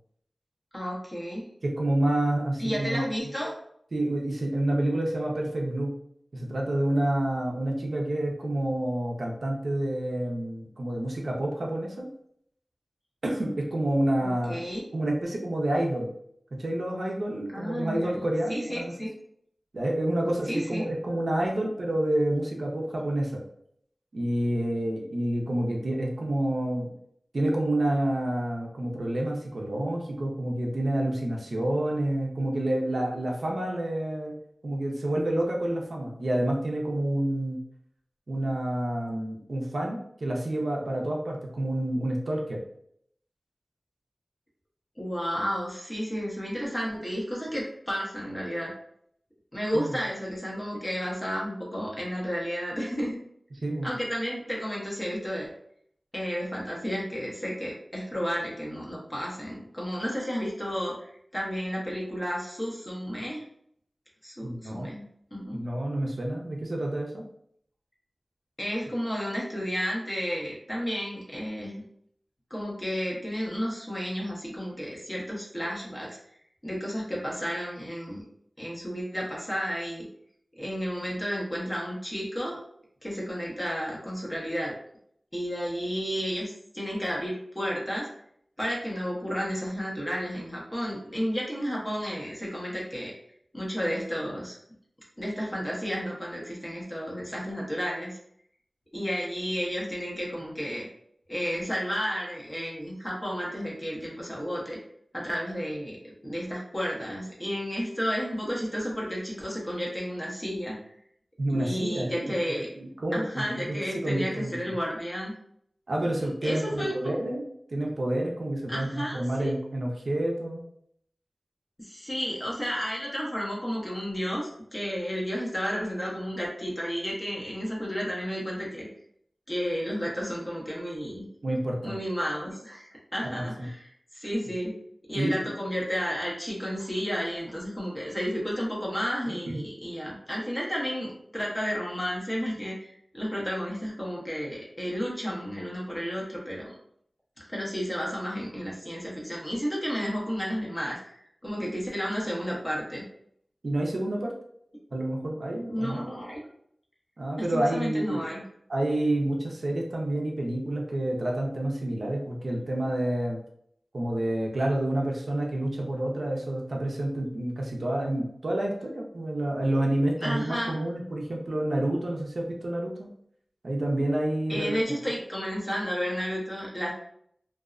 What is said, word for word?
Ah, ok. que es como más ¿Y así ya te la has como, visto? sí, y se- en una película que se llama Perfect Blue, que se trata de una, una chica que es como cantante de, mm, como de música pop japonesa. Es como Ok. una, como una especie como de idol. ¿Cachai? Los idol, como Ah, los idol ya. Sí, coreanos, sí, una cosa así. sí. Ya, Es es una cosa así, Sí, es como, sí. es como una idol, pero de música pop japonesa. Y, eh, y como que tie- es como, tiene como una, como problemas psicológicos, como que tiene alucinaciones, como que le- la, la fama le, como que se vuelve loca con la fama. Y además tiene como un, una, un fan que la sigue pa- para todas partes, como un, un stalker. Wow, sí, sí, se ve interesante. Y es cosas que pasan en realidad. Me Sí, po, gusta eso, que sean como que basadas un poco en la realidad. sí, po. Aunque también te comento si he visto de, eh, de fantasías que sé que es probable que no, no pasen. Como, no sé si has visto también la película Suzume. No, Suzume. Ujú. no, no me suena. ¿De qué se trata eso? Es como de una estudiante también, eh, como que tiene unos sueños, así como que ciertos flashbacks de cosas que pasaron en, en su vida pasada y en el momento encuentra a un chico que se conecta con su realidad y de allí ellos tienen que abrir puertas para que no ocurran desastres naturales en Japón, en- ya que en Japón eh, se comenta que mucho de estos de estas fantasías, ¿no? Cuando existen estos desastres naturales y allí ellos tienen que como que eh, salvar eh, Japón antes de que el tiempo se agote a través de, de estas puertas. Y en esto es un poco chistoso porque el chico se convierte en una silla En una y silla. ya ¿Y, que, y cómo, y ajá, ya por qué que se tenía convierte que en una ser el silla? guardián. Ah, pero se, tienen Eso como fue un poco, poderes, tienen poderes como que se pueden ajá, transformar en, sí. en objetos. Sí, o sea, a él lo transformó como que un dios, que el dios estaba representado como un gatito allí, ya que en esa cultura también me di cuenta que, que los gatos son como que muy, Muy muy importante. mimados. Ah, Ajá, sí. sí, sí. Y el Y, gato convierte a- al chico en silla y entonces como que se dificulta un poco más y, y ya. Al final también trata de romance porque los protagonistas como que eh, luchan el uno por el otro, pero, pero sí se basa más en, en la ciencia ficción. Y siento que me dejó con ganas de más, como que quisiera una segunda parte. ¿y no hay segunda parte? A lo mejor hay o No, no. no hay. Ah, pero Lastimosamente no hay, hay. hay muchas series también y películas que tratan temas similares, porque el tema de, como de, claro, de una persona que lucha por otra, eso está presente en en casi todas, en todas las historias. Pues, En, la- en los animes también más Ajá. comunes, por ejemplo, Naruto, no sé si has visto Naruto. Ahí también hay de Eh, de hecho repente. estoy comenzando a ver Naruto, la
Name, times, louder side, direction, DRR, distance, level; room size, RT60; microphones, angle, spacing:
voice 1, 0.7-1.4 2.6-3.5 14.2-14.8 17.5-18.1 18.5-19.1 20.5-20.9 45.0-48.7 49.5-53.2 53.8-55.5 56.1-63.4 64.2-65.6 68.6-71.8 72.5-76.2 76.6-78.2 78.6-80.1 80.6-82.6 83.0-84.7 85.3-88.1 88.6-93.1 93.5-94.6 95.2-98.2 98.9-100.9 101.3-104.8 105.1-110.8 111.5-112.7 113.1-115.3 116.2-116.9 118.7-119.5 121.8-128.9 129.5-131.3 131.8-134.7 135.1-146.7 147.4-153.0 155.7-156.4 157.4-158.4 170.2-170.7 174.5-176.9, equal, 20° left, -5 dB, 0.9 m, -32 dB
voice 2, 1.6-3.0 3.9-5.9 6.3-12.1 13.2-14.6 14.9-16.1 16.5-18.9 19.7-23.4 24.1-26.9 27.3-34.3 34.6-37.6 38.3-42.6 49.7-50.0 53.6-53.9 64.4-64.9 65.5-67.3 111.4-112.1 112.5-114.6 115.9-120.6 131.4-132.0 133.3-133.7 135.2-135.5 139.5-139.6 153.6-154.3 154.9-156.0 157.2-158.3 158.7-163.4 163.9-173.1 173.6-174.8, right 1 dB, 75° right, -1 dB, 0.4 m, -28 dB
2.6 x 2.0 x 2.4 m, 0.68 s
wide cardioid pair, 75°, 0 cm